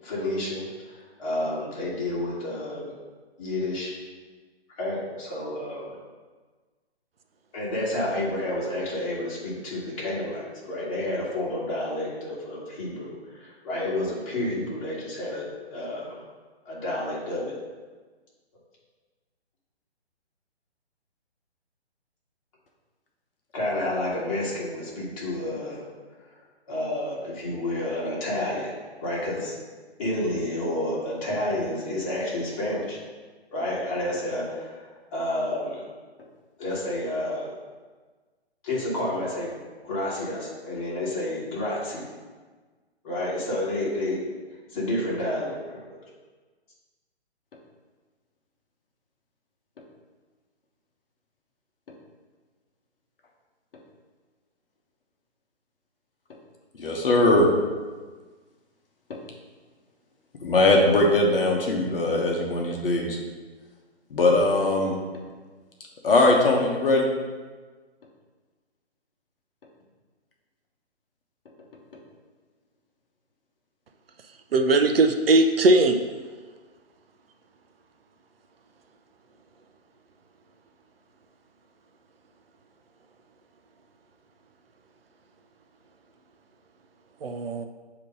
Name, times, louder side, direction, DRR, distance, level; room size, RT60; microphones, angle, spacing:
voice 1, 0.0-2.9 3.4-4.0 4.8-6.0 7.5-16.2 16.7-17.6 23.5-25.8 26.7-29.6 30.0-33.0 33.5-35.8 36.6-37.5 38.6-39.5 39.8-42.1 43.0-44.2 44.7-46.0, left 1 dB, 30° left, -6 dB, 1.8 m, -30 dB
voice 2, 56.8-57.5 59.1-59.2 60.4-63.2 64.1-65.0 66.0-67.1, left 2 dB, 55° left, 0 dB, 1.1 m, -20 dB
voice 3, 74.5-76.0 87.2-87.6, right 2 dB, 60° right, 6 dB, 0.6 m, -19 dB
6.5 x 3.0 x 5.3 m, 1.4 s
hypercardioid pair, 150°, 33 cm